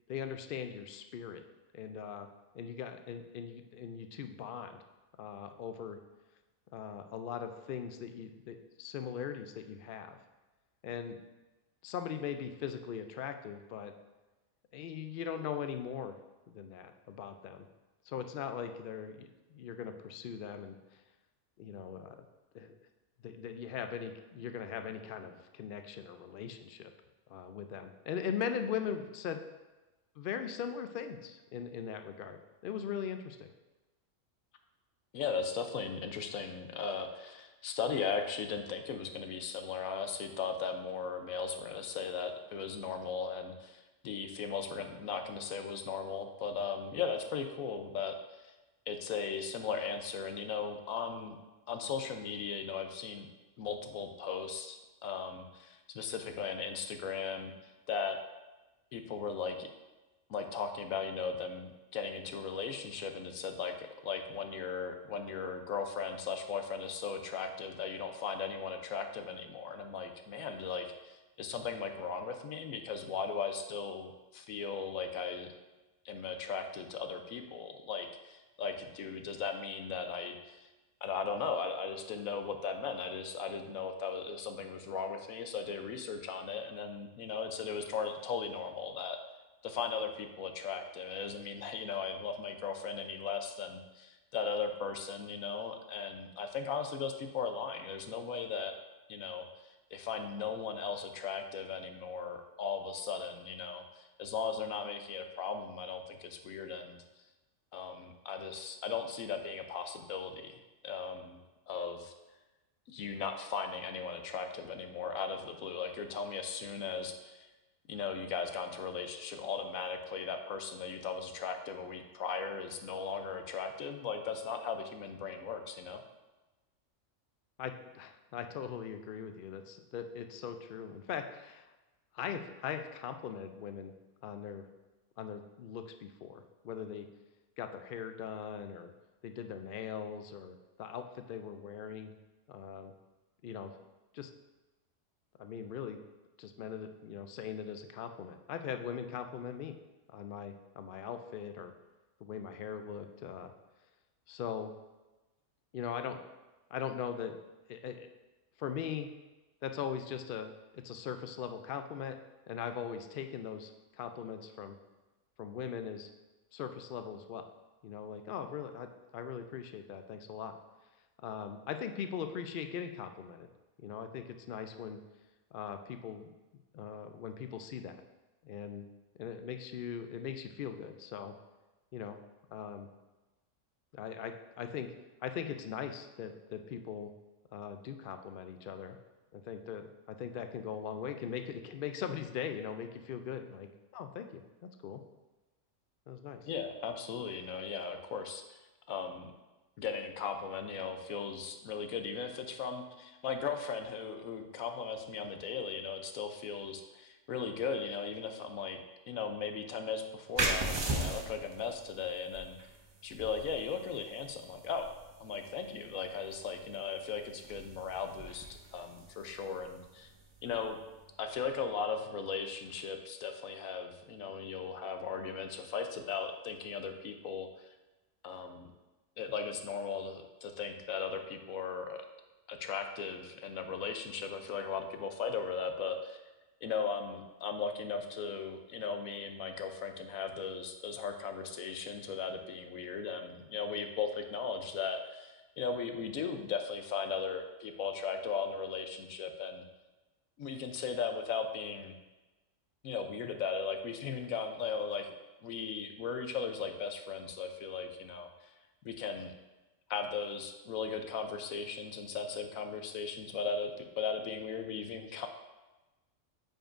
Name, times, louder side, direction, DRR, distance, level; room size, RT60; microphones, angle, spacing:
voice 1, 0.1-1.4 1.7-2.3 2.5-4.8 5.2-6.0 6.7-10.2 10.8-11.2 11.8-13.9 14.7-16.2 16.5-17.7 18.1-21.0 21.6-22.2 22.5-22.8 23.2-26.9 27.3-29.4 30.2-33.5 127.6-131.6 132.1-133.9 134.2-134.7 135.2-137.1 137.6-138.9 139.2-142.1 142.5-142.9 143.4-143.8 144.1-144.3 145.4-146.0 146.4-149.8 150.1-151.7 152.2-153.5 154.3-154.7 155.7-156.2 156.7-157.4 157.7-158.1 158.6-159.1 159.6-162.2 162.5-164.8 165.4-166.1 166.5-167.5 167.8-170.6 171.2-173.5 173.8-175.0 175.5-176.3 176.7-178.0 178.4-178.9 179.2-181.3 181.9-182.2 182.5-182.9 183.9-184.9 185.2-187.1 187.5-189.0 189.3-194.4 194.8-195.0 196.1-196.5, left 8 dB, 70° left, 7 dB, 0.5 m, -40 dB
voice 2, 35.1-48.5 48.9-51.4 51.7-53.3 53.6-57.5 57.9-58.2 58.9-59.7 60.3-75.5 76.0-80.7 81.0-89.2 89.6-98.8 99.1-99.5 99.9-107.0 107.7-111.4 111.7-112.1 112.9-117.5 117.9-126.0 196.5-198.6 198.9-199.3 199.8-208.8 209.1-212.6 213.0-214.9 215.2-218.5 218.7-220.1 220.4-220.8 221.2-227.5 228.2-228.7 229.2-232.1 232.5-236.2 236.6-249.6 250.4-252.0 252.8-255.1 255.4-258.5 258.8-259.3 259.9-265.3, left 6 dB, 85° left, 7 dB, 1.1 m, -37 dB
sound 1, 210.3-221.6, right 2 dB, 30° right, 0.5 m, -40 dB
8.9 x 5.2 x 2.5 m, 1.1 s
omnidirectional pair, 1.4 m